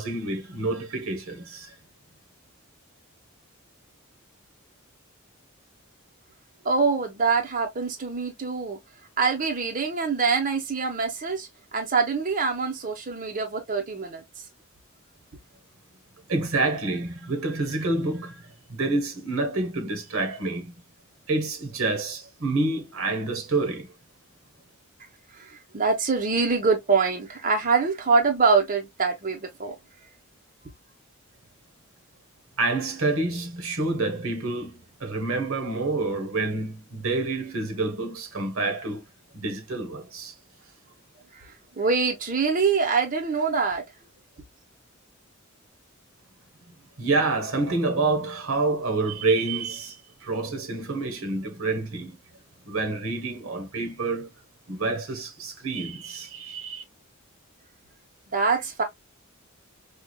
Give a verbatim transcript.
with notifications. Oh, that happens to me too. I'll be reading and then I see a message and suddenly I'm on social media for thirty minutes. Exactly. With a physical book, there is nothing to distract me. It's just me and the story. That's a really good point. I hadn't thought about it that way before. And studies show that people remember more when they read physical books compared to digital ones. Wait, really? I didn't know that. Yeah, something about how our brains process information differently when reading on paper versus screens. That's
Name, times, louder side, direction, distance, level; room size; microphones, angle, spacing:
voice 1, 0.0-1.7 16.3-20.8 21.3-23.9 32.6-39.0 39.3-40.3 46.7-52.2 52.7-54.3 54.7-56.8, right 3 dB, 85° right, 1.1 m, -28 dB
voice 2, 6.6-8.8 9.2-14.2 25.3-29.8 41.3-43.8 58.3-58.8, right 4 dB, 40° right, 0.8 m, -24 dB
4.8 x 2.4 x 2.2 m
head